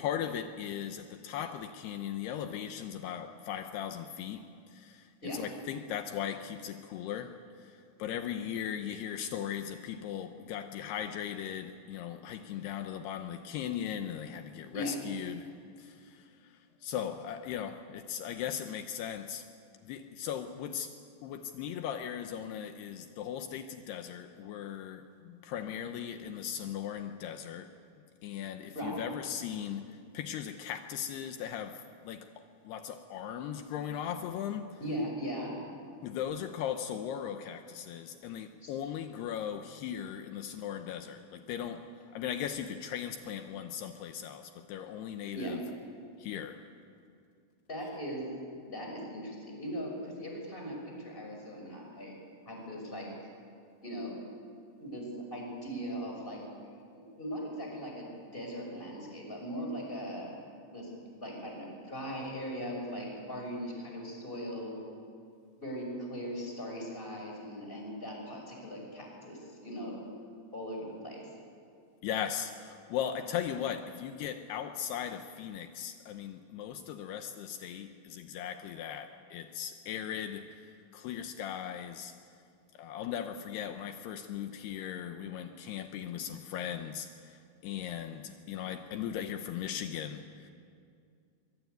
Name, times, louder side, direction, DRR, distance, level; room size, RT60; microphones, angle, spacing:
voice 1, 0.0-4.5 4.7-5.1 5.3-7.3 7.6-15.5 15.8-16.2 16.8-19.5 19.8-20.9 21.2-27.7 28.2-32.3 32.6-34.7 36.0-41.9 42.1-45.6 46.2-46.6 72.0-80.7 80.9-82.1 82.8-90.5, left 9 dB, 90° left, 7 dB, 2.3 m, -38 dB
voice 2, 34.8-35.5 38.6-38.7 45.3-45.5 47.7-48.3 48.7-52.1 52.4-53.3 53.8-54.2 54.8-60.4 60.7-64.8 65.6-70.0 70.5-71.3, equal, 10° left, 0 dB, 5.8 m, -39 dB
24.0 x 23.0 x 9.3 m, 2.3 s
omnidirectional pair, 6.0 m